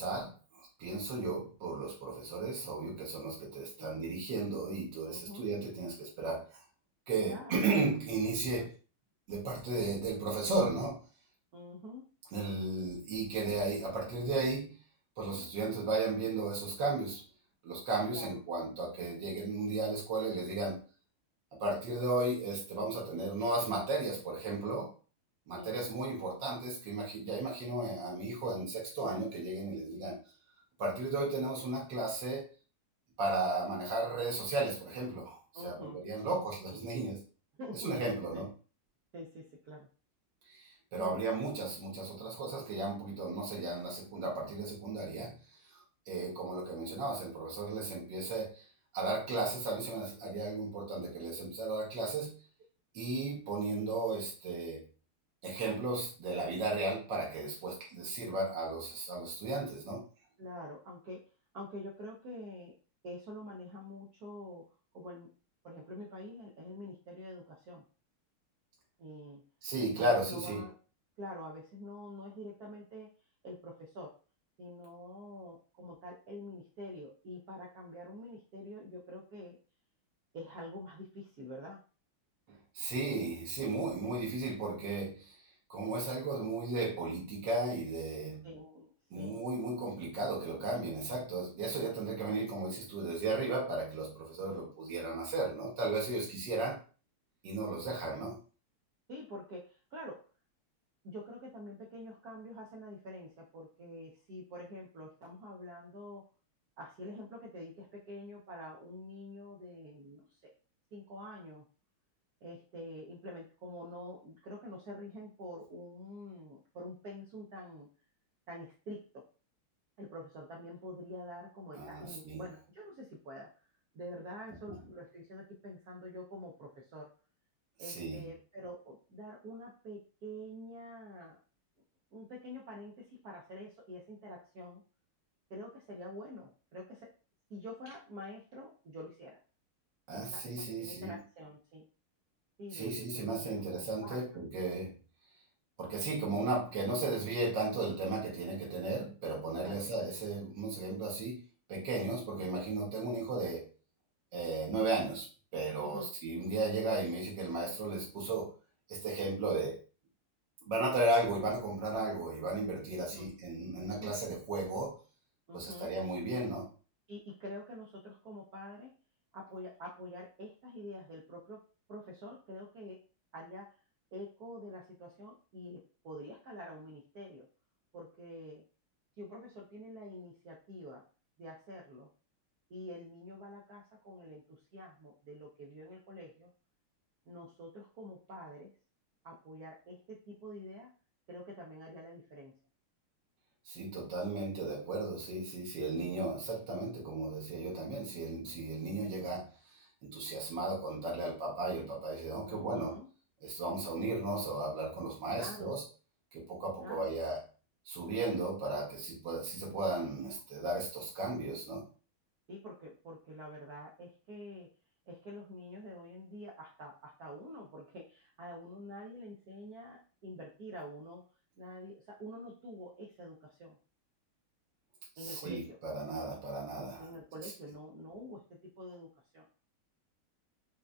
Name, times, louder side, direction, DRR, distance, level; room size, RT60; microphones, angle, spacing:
voice 1, 0.0-6.6 7.1-8.7 9.3-11.0 12.3-14.8 15.2-17.2 17.6-20.8 21.6-24.9 25.5-30.2 30.8-32.4 33.2-35.4 35.6-37.2 37.7-38.5 40.5-45.4 45.7-45.8 46.1-48.6 48.9-52.3 52.9-54.8 55.4-60.0 69.6-70.6 82.7-85.3 85.7-88.5 89.1-96.8 97.4-98.4 121.7-122.4 124.7-124.8 127.9-128.2 140.1-141.1 142.7-144.9 145.8-151.4 151.7-153.7 154.3-155.3 155.5-158.5 158.9-159.8 160.6-164.9 165.5-166.7 193.6-199.5 199.8-202.9 203.4-205.8 206.3-207.4 207.8-211.8 225.2-227.1 227.4-227.5, right 3 dB, 65° right, -2 dB, 1.5 m, -35 dB
voice 2, 5.0-5.5 7.2-7.6 8.6-8.7 11.5-12.1 18.1-18.4 25.6-25.8 35.5-36.0 36.3-36.4 36.7-36.8 37.6-37.9 38.3-38.4 39.1-39.9 41.0-41.2 60.4-61.2 61.5-62.7 63.0-64.6 64.9-65.3 65.6-67.8 69.0-69.4 70.0-70.7 71.2-73.1 73.4-74.1 74.6-79.6 80.3-81.8 88.4-89.4 92.2-92.4 94.5-94.7 97.8-98.0 99.1-100.2 101.0-106.2 106.8-110.5 110.9-111.6 112.4-117.9 118.5-119.2 120.0-123.7 123.9-127.1 127.8-131.4 132.1-134.8 135.5-137.1 137.5-139.4 140.1-141.9 142.6-144.4 149.6-149.9 152.3-152.5 155.8-156.1 162.9-163.3 163.8-164.1 165.5-165.9 167.1-168.9 169.3-171.6 171.9-173.0 173.3-173.8 174.1-177.5 177.9-178.6 179.2-181.0 181.4-182.1 182.7-186.5 187.3-188.7 189.2-190.9 191.3-192.5 202.4-203.1 205.3-205.8 206.8-207.2 208.7-208.8 212.5-214.7 215.1-221.2 221.6-223.8 225.2-225.8 227.0-228.4 228.8-229.5, equal, 85° right, -1 dB, 0.8 m, -47 dB
5.0 x 2.3 x 2.2 m, 0.36 s
omnidirectional pair, 2.4 m